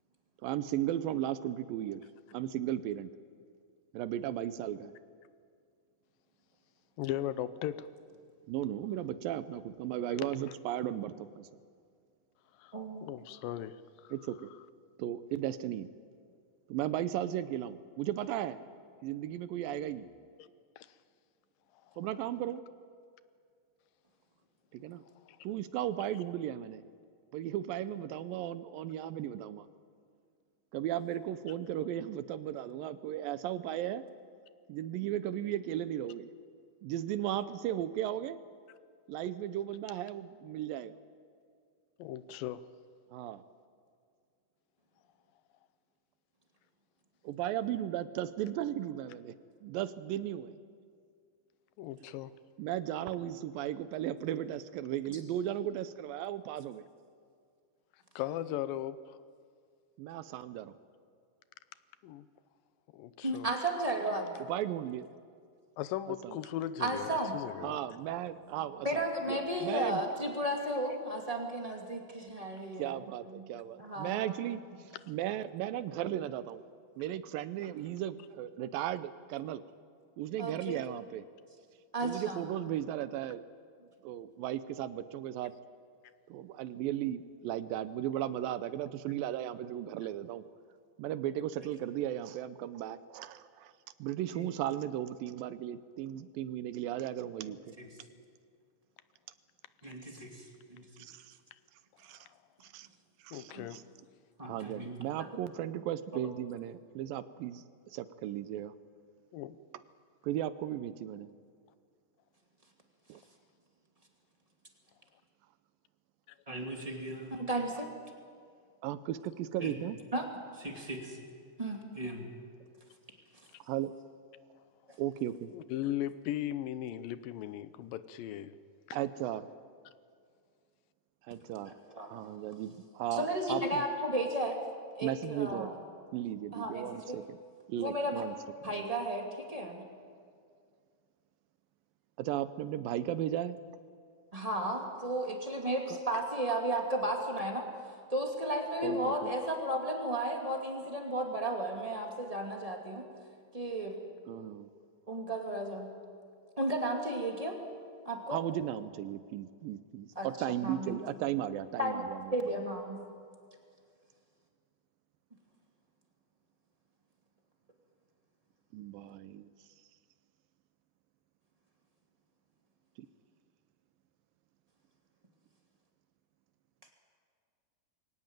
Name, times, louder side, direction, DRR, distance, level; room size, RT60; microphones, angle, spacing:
voice 1, 0.4-2.0 2.3-3.1 3.9-4.9 8.5-11.5 14.1-14.5 15.0-15.9 16.7-18.6 19.0-20.1 22.0-22.6 24.7-25.0 25.4-26.8 27.3-29.7 30.7-34.0 34.7-36.3 36.8-38.4 39.1-41.0 43.1-43.4 47.2-49.4 49.6-50.6 52.6-56.9 60.0-60.8 64.5-65.1 66.2-66.4 67.6-70.0 72.8-76.6 77.0-79.6 80.2-81.3 82.0-83.4 84.0-85.5 86.3-90.4 91.0-93.7 94.0-97.7 101.0-101.3 102.0-102.2 102.6-102.9 103.2-103.8 104.5-108.7 110.2-111.3 113.1-113.2 118.8-120.0 123.7-123.9 125.0-125.5 128.9-129.5 131.3-131.7 132.1-133.8 135.0-135.7 136.1-137.4 137.7-138.3 138.7-138.9 142.2-143.6 145.9-146.2 148.8-149.3 154.3-154.7 158.3-162.4 168.7-169.5, right 12 dB, 85° right, 14 dB, 2.5 m, -36 dB
voice 2, 7.0-7.9 12.6-12.7 13.0-14.1 20.4-20.5 20.8-20.9 21.9-22.0 25.3-25.4 42.0-42.7 51.8-52.3 58.2-59.2 62.0-62.3 62.9-63.5 65.8-67.8 102.2-102.3 103.3-103.8 109.3-109.6 125.5-128.6 128.9-129.0, left 12 dB, 85° left, 14 dB, 2.5 m, -38 dB
voice 3, 12.7-13.1 63.2-64.3 66.8-67.4 68.8-72.9 73.3-73.5 73.8-74.4 80.4-80.8 81.9-82.5 94.3-94.5 97.5-97.9 99.8-100.8 103.5-103.7 104.4-105.4 106.1-106.2 116.5-117.9 119.6-119.7 120.1-120.3 120.5-121.2 121.6-122.3 131.9-132.1 133.1-134.6 135.0-135.7 136.5-137.2 137.8-138.2 138.6-139.8 144.3-147.7 148.1-153.1 153.5-154.0 155.1-155.9 156.6-157.6 158.0-158.4 160.2-160.3 160.6-161.0 161.8-162.0 162.3-163.0, right 1 dB, 10° right, 1 dB, 2.1 m, -34 dB
23.0 x 17.5 x 9.1 m, 2.1 s
omnidirectional pair, 4.0 m